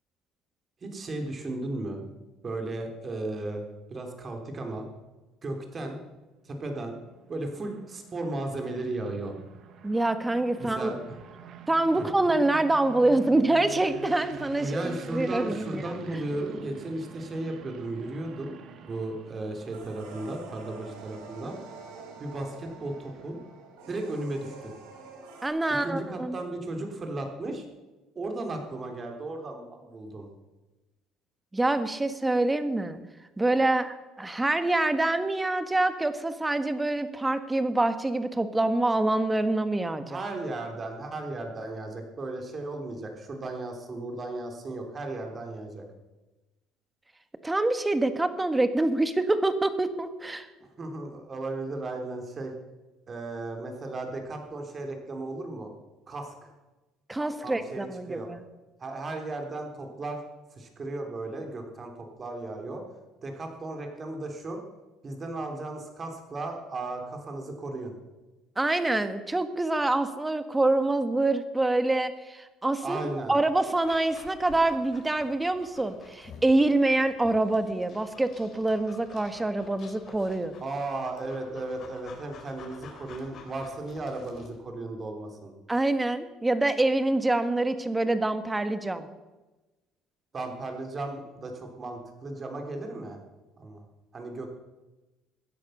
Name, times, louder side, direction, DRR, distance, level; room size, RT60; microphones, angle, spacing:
voice 1, 0.8-2.0 2.4-3.6 3.9-4.9 5.4-6.0 6.4-6.9 7.3-9.4 10.6-11.2 12.0-12.1 14.6-21.6 22.2-23.4 23.9-24.7 25.8-27.7 28.2-30.3 40.1-45.8 50.8-52.5 53.1-55.7 56.1-56.5 57.4-58.3 58.8-60.2 60.6-62.8 63.2-64.6 65.0-67.9 72.8-73.4 80.6-85.5 90.3-93.2 93.6-93.8 94.1-94.5, right 2 dB, 30° right, 3 dB, 3.4 m, -35 dB
sound 1, 6.9-23.7, right 7 dB, 55° right, 1.6 m, -48 dB
voice 2, 9.8-11.0 11.7-15.9 25.4-26.4 31.5-33.0 33.4-40.2 47.4-50.5 57.1-58.4 68.6-80.5 85.7-89.1, right 2 dB, 10° right, 10 dB, 1.4 m, -26 dB
sound 2, 19.7-25.5, right 4 dB, 90° right, 3.8 m, -46 dB
Dog, 73.8-84.6, left 5 dB, 55° left, 3.5 m, -51 dB
16.0 x 10.5 x 6.6 m, 1.1 s
supercardioid pair, 100°, 0 cm